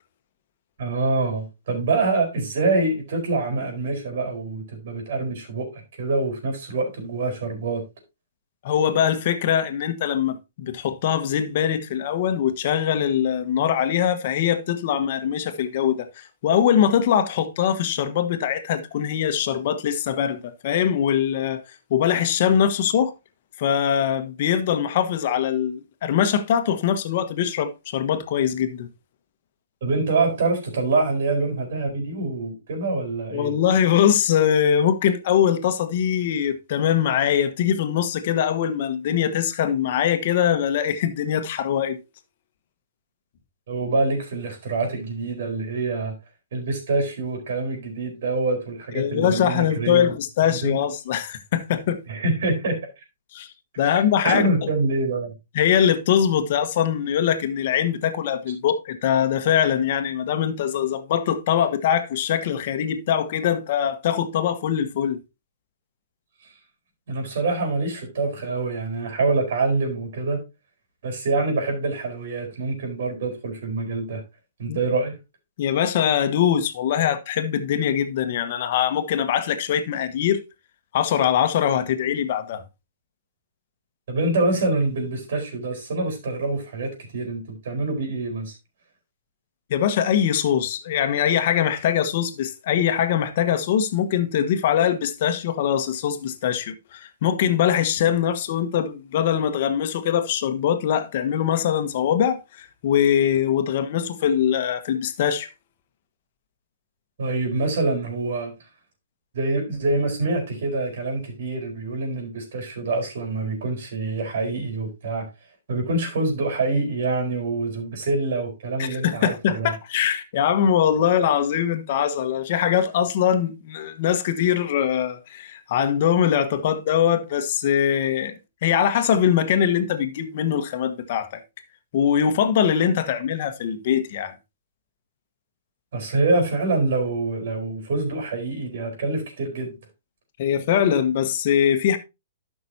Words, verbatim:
آه، طب بقى إزاي تطلع مقرمشة بقى وتبقى بتقرمش في بُقّك كده وفي نفس الوقت جواها شربات؟ هو بقى الفكرة ان انت لما بتحطها في زيت بارد في الاول وتشغل ال- النار عليها فهي بتطلع مقرمشة في الجو ده. واول ما تطلع تحطها في الشربات بتاعتها تكون هي الشربات لسه باردة، فاهم؟ وال... وبلح الشام نفسه سخن، فبيفضل محافظ على القرمشة بتاعته وفي نفس الوقت بيشرب شربات كويس جدا. طب أنت بقى بتعرف تطلّعها اللي هي لونها دهبي دي وكده والّا إيه؟ والله بص، آه، ممكن اول طاسه دي تمام معايا، بتيجي في النص كده اول ما الدنيا تسخن معايا كده بلاقي الدنيا اتحرقت. وبقى ليك في الاختراعات الجديدة اللي هي البيستاشيو والكلام الجديد دوّة والحاجات يا اللي باشا احنا بتوع بالكريمة. البيستاشيو اصلا. ده اهم حاجه. بتعمل إيه بقى؟ هي اللي بتظبط اصلا، يقول لك ان العين بتاكل قبل البق، ده ده فعلا يعني ما دام انت ز- ظبطت الطبق بتاعك والشكل الخارجي بتاعه كده انت بتاخد طبق فل الفل. أنا بصراحة ما ليش في الطبخ أوي يعني، أنا هاحاول أتعلّم وكده، بس يعني باحب الحلويات، ممكن برضه أدخل في المجال ده، أنت إيه رأيك؟ يا باشا دوس، والله هتحب الدنيا جدا يعني. انا ه- ممكن ابعت لك شويه مقادير عشرة على عشرة وهتدعي لي بعدها. طب أنت مثلًا بالبيستاشيو ده أصل أنا باستغربه في حاجات كتير، أنتم بتعملوا بيه إيه مثلًا؟ يا باشا اي صوص، يعني اي حاجه محتاجه صوص، بس اي حاجه محتاجه صوص ممكن تضيف عليها البيستاشيو، خلاص الصوص بيستاشيو. ممكن بلح الشام نفسه انت بدل ما تغمسه كده في الشربات، لا تعمله مثلا صوابع و... وتغمسه في ال... في البيستاشيو. طيب مثلًا هو زي زي ما سمعت كده كلام كتير بيقول إن البيستاشيو ده أصلًا ما بيكونش حقيقي وبتاع، ما بيكونش فستق حقيقي يعني وبسلة والكلام اللي أنت عارفه ده. يا عم والله العظيم انت عسل، في حاجات اصلا ناس كتير آه، عندهم الاعتقاد دوت، بس آه، هي على حسب المكان اللي انت بتجيب منه الخامات بتاعتك، ويفضل اللي انت تعملها في البيت يعني. أصل هي فعلًا لو لو فستق حقيقي دي هتكلف كتير جدًا. هي فعلا، بس آه، في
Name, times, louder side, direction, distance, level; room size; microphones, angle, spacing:
voice 1, 0.8-7.8 29.8-33.5 43.7-46.1 46.5-50.2 50.5-50.8 52.1-52.8 54.2-55.3 67.1-70.4 71.0-74.2 74.6-75.1 84.1-88.5 107.2-108.5 109.3-115.3 115.7-119.7 135.9-139.7, right 3 dB, 65° right, 4.5 m, -25 dB
voice 2, 8.6-21.6 21.9-23.1 23.6-28.9 33.3-42.0 48.9-52.0 53.3-54.5 55.5-65.2 74.7-74.8 75.6-80.4 80.9-82.6 89.7-105.5 118.8-131.4 131.9-134.3 140.4-142.0, left 9 dB, 55° left, 1.3 m, -22 dB
12.0 x 6.1 x 2.8 m
hypercardioid pair, 140°, 0 cm